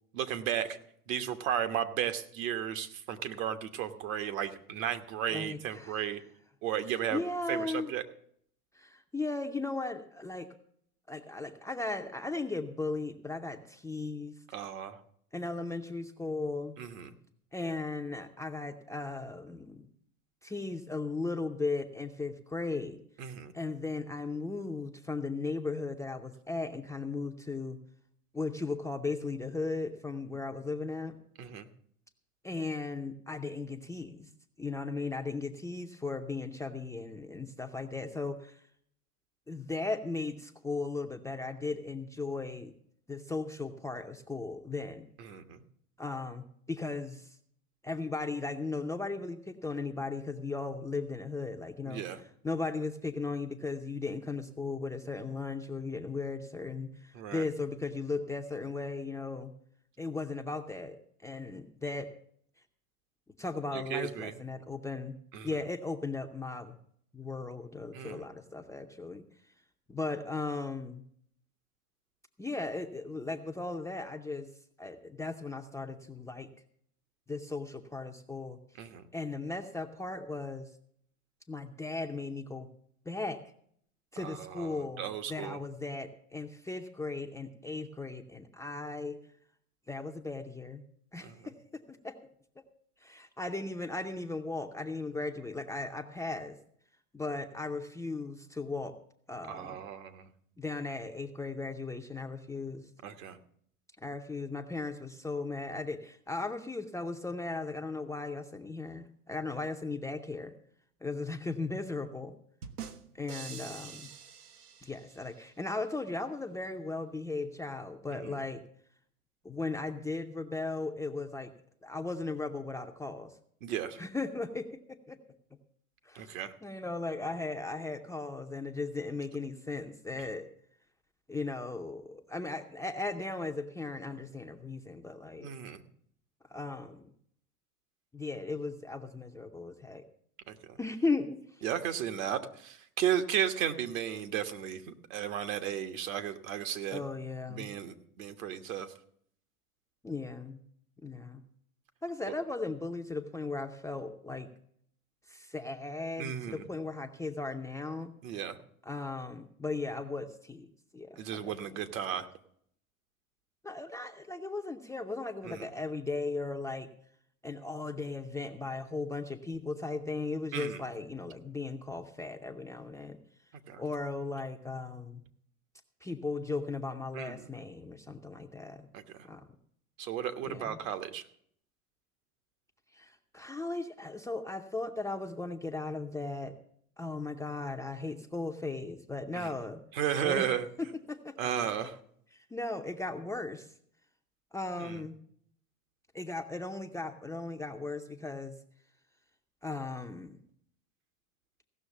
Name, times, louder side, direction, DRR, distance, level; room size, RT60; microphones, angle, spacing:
voice 1, 0.1-0.8 1.1-6.2 6.6-7.2 7.5-8.0 14.5-15.0 16.8-17.1 23.2-23.5 31.4-31.7 45.2-45.6 51.9-52.2 57.1-57.4 63.7-64.3 65.3-65.5 67.9-68.2 78.8-79.1 84.2-85.6 91.2-91.3 99.5-100.3 103.0-103.4 118.1-118.3 123.6-124.0 126.1-126.5 135.4-135.8 140.5-140.8 141.6-147.0 147.5-148.9 152.3-152.4 156.2-156.6 158.2-158.6 161.2-162.3 165.4-165.7 170.5-170.8 173.7-173.8 177.1-177.4 178.9-179.0 180.0-181.2 189.3-189.5 189.9-190.6 191.4-191.9 194.8-195.0, right 9 dB, 60° right, 8 dB, 1.3 m, -34 dB
voice 2, 5.3-6.0 7.1-7.9 8.7-10.5 11.1-14.4 15.3-16.8 17.5-19.9 20.4-23.0 23.5-27.8 28.3-31.2 32.4-34.3 34.6-38.6 39.5-42.7 43.1-45.1 46.0-47.4 47.8-59.5 60.0-62.1 63.4-65.1 65.4-66.8 67.1-69.2 69.9-71.0 72.4-74.5 74.8-76.5 77.3-78.6 79.1-80.7 81.5-82.7 83.1-83.4 84.1-89.2 89.9-90.8 91.1-91.6 91.9-92.2 93.0-96.6 97.1-98.9 99.3-99.8 100.6-102.8 104.0-110.5 111.0-112.4 113.1-114.1 114.8-118.6 119.4-121.5 121.8-123.3 124.0-124.8 125.1-125.2 126.0-130.5 131.3-135.5 136.5-137.1 138.1-140.0 140.8-141.6 146.9-147.7 150.0-150.6 151.0-151.4 152.0-154.5 155.3-158.1 158.8-160.7 160.9-161.5 163.6-166.9 167.4-173.2 173.8-175.2 176.0-178.9 179.2-179.5 180.4-180.8 182.9-186.5 187.0-189.8 190.2-190.5 190.8-191.4 192.3-193.7 194.5-195.2 196.1-198.6 199.6-200.4, left 3 dB, 5° left, 3 dB, 0.6 m, -37 dB
sound 1, 112.6-115.4, right 7 dB, 80° right, 1.2 m, -46 dB
16.0 x 6.3 x 7.2 m, 0.64 s
hypercardioid pair, 100°, 46 cm